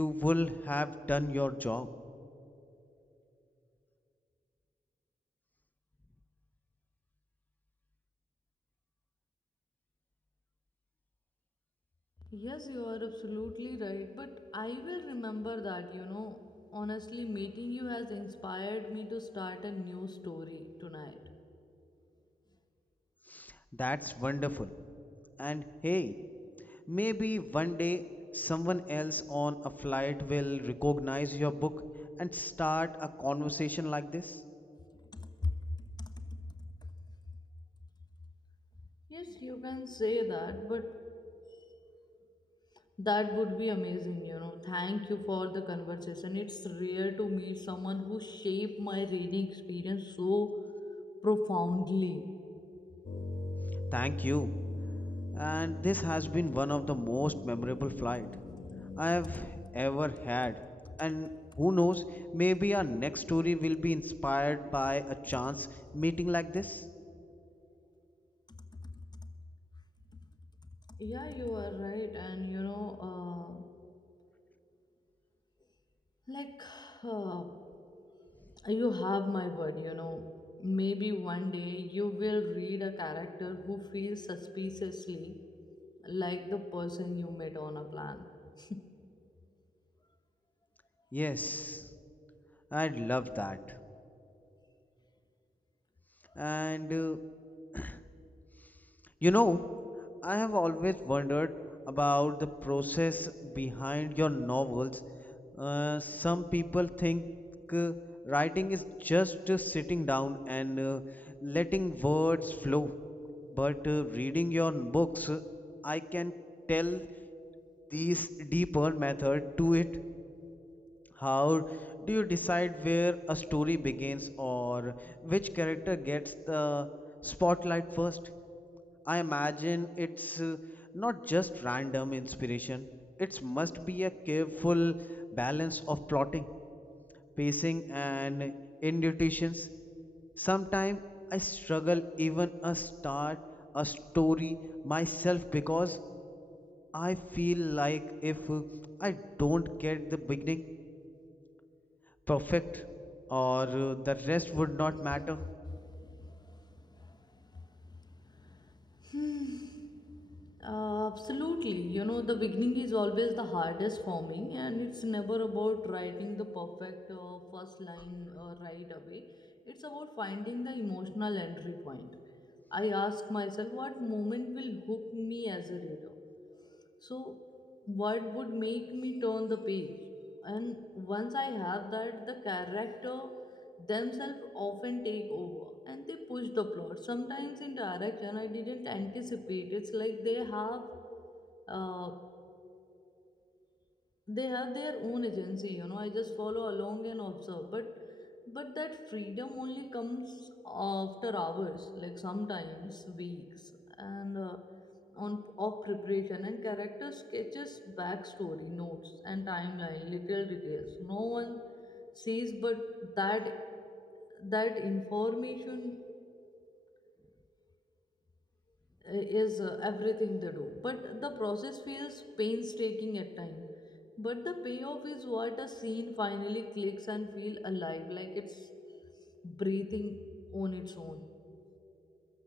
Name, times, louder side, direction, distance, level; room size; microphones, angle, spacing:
voice 1, 0.0-1.9 23.3-24.7 25.4-26.1 26.9-28.0 28.3-31.7 32.2-34.4 53.9-54.5 55.3-58.3 59.0-60.6 61.0-61.3 61.6-65.7 65.9-66.9 91.1-91.9 92.7-93.6 96.4-97.2 97.7-98.0 99.2-99.6 100.2-101.5 101.9-105.0 105.6-107.3 107.7-107.9 108.2-112.9 113.5-115.4 115.8-116.3 116.7-117.1 117.9-119.9 121.2-126.9 127.2-128.2 129.1-130.6 130.9-132.9 133.2-134.9 135.3-136.5 137.4-138.5 138.8-139.7 140.4-141.0 141.3-143.4 143.7-144.6 144.8-146.0 146.9-148.6 149.0-150.6 152.3-152.8 153.3-155.4, left 1 dB, 10° left, 0.7 m, -31 dB
voice 2, 12.3-21.2 35.1-35.5 36.0-36.3 39.1-41.0 43.0-50.7 51.2-52.4 58.6-58.7 68.8-69.0 71.0-73.7 76.3-77.6 78.6-80.3 80.6-85.4 86.0-88.3 88.6-88.8 156.2-156.6 157.0-157.2 157.5-157.6 158.4-158.7 159.0-159.9 160.6-169.3 169.7-172.2 172.7-176.1 177.0-177.4 177.9-180.0 180.4-183.3 183.8-190.9 191.7-192.2 194.3-198.0 198.5-203.7 204.0-204.7 205.1-211.6 212.2-213.6 214.3-216.0 219.0-223.7 224.2-228.7 229.4-230.2 230.5-231.2, left 2 dB, 25° left, 1.1 m, -36 dB
sound 1, 53.0-59.7, left 2 dB, 60° left, 1.9 m, -40 dB
22.5 x 22.0 x 7.3 m
wide cardioid pair, 150°, 15 cm